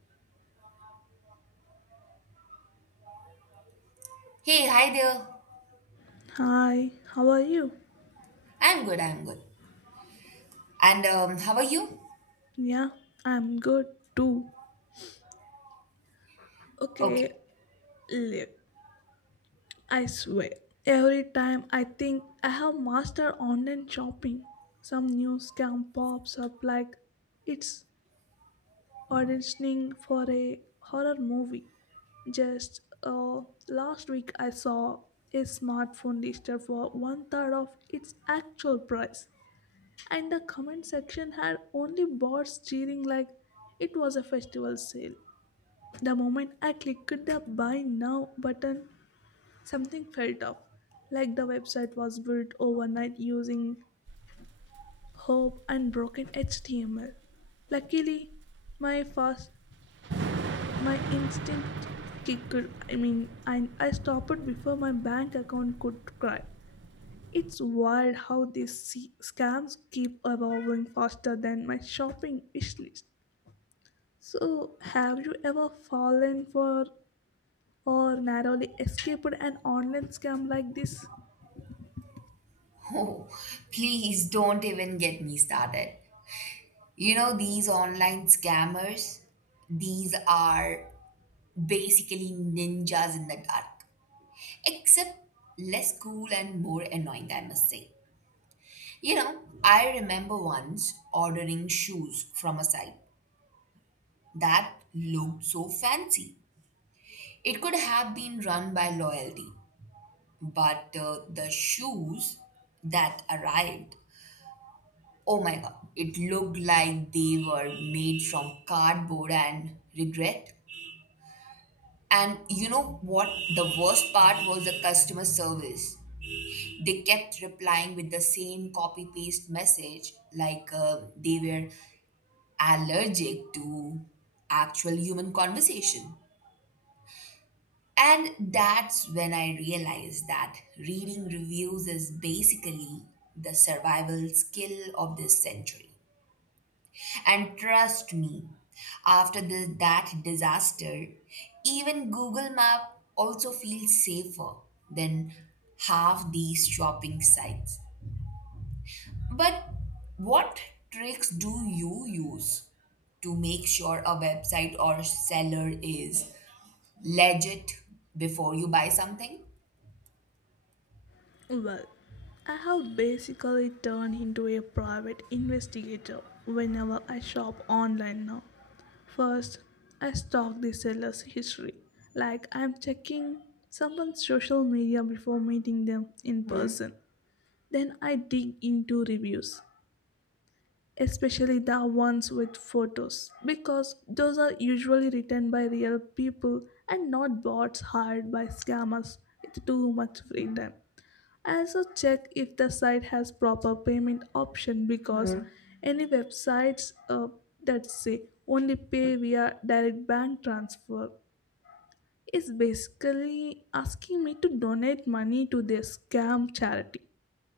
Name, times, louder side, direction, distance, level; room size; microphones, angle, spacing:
voice 1, 4.0-5.8 8.2-8.3 8.6-9.4 9.9-10.4 10.8-12.0 15.2-15.8 17.0-17.2 28.9-29.3 35.7-35.8 45.8-45.9 54.7-54.8 78.5-78.6 82.8-86.0 86.3-86.6 87.0-89.2 89.7-91.1 91.6-93.7 94.3-95.1 95.6-97.8 98.7-103.0 104.3-106.3 107.1-109.5 110.4-112.5 112.8-113.9 114.2-114.7 115.3-120.4 120.7-121.6 122.1-131.9 132.6-134.0 134.5-136.1 137.1-137.3 138.0-143.1 143.4-145.8 146.9-154.5 154.9-155.4 155.8-157.8 158.0-159.9 160.2-162.6 163.2-166.6 167.0-167.8 168.1-169.4 175.3-175.5 176.3-176.4, right 4 dB, 45° right, 1.1 m, -28 dB
voice 2, 6.3-7.7 12.6-13.0 13.2-13.9 14.2-14.4 15.0-15.1 16.8-17.3 18.1-18.5 19.9-20.5 20.9-24.4 24.9-26.9 27.5-27.8 29.1-30.6 30.8-31.6 32.3-32.7 33.0-35.0 35.3-37.7 37.9-38.0 38.3-39.2 40.1-43.3 43.8-45.1 45.9-48.8 49.7-50.5 51.1-53.8 55.2-57.1 57.7-58.3 58.8-59.5 60.8-61.7 62.3-66.4 67.3-72.9 74.3-76.9 77.9-81.1 171.5-171.9 172.5-178.4 179.1-179.6 180.0-181.7 182.1-183.4 183.7-186.9 187.7-189.6 191.0-196.6 196.9-199.1 199.4-200.7 201.4-205.5 205.8-207.3 207.6-208.2 208.5-211.1 211.7-211.8 212.3-217.0, left 4 dB, 70° left, 0.5 m, -29 dB
Thunder / Rain, 54.1-67.5, right 4 dB, 85° right, 0.6 m, -39 dB
13.5 x 8.4 x 3.4 m
head